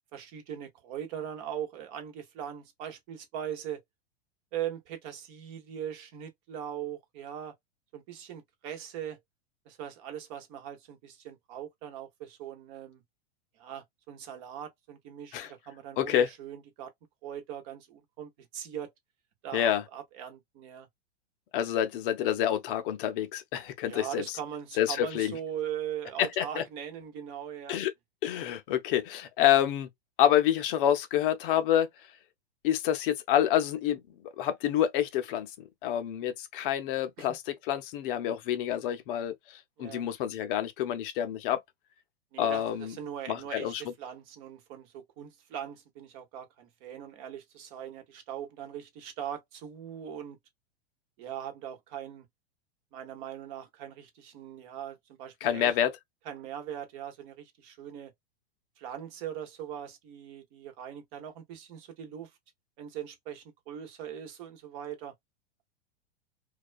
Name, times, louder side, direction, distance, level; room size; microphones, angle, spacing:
voice 1, 0.1-3.8 4.5-7.5 7.9-9.2 9.6-13.0 13.6-16.9 17.2-18.9 19.4-20.9 23.9-27.8 37.2-37.4 39.8-40.1 42.3-50.4 51.2-52.2 52.9-55.8 56.2-58.1 58.8-62.3 62.8-65.1, right 10 dB, 45° right, 1.0 m, -40 dB
voice 2, 16.0-16.3 19.5-19.8 21.5-24.2 24.8-25.3 26.2-26.6 27.7-27.9 28.2-29.9 30.2-31.9 32.6-35.5 35.8-39.3 39.8-41.6 42.4-42.9 43.3-43.8 55.4-55.9, left 11 dB, 55° left, 0.6 m, -27 dB
2.3 x 2.3 x 2.4 m
hypercardioid pair, 115°, 33 cm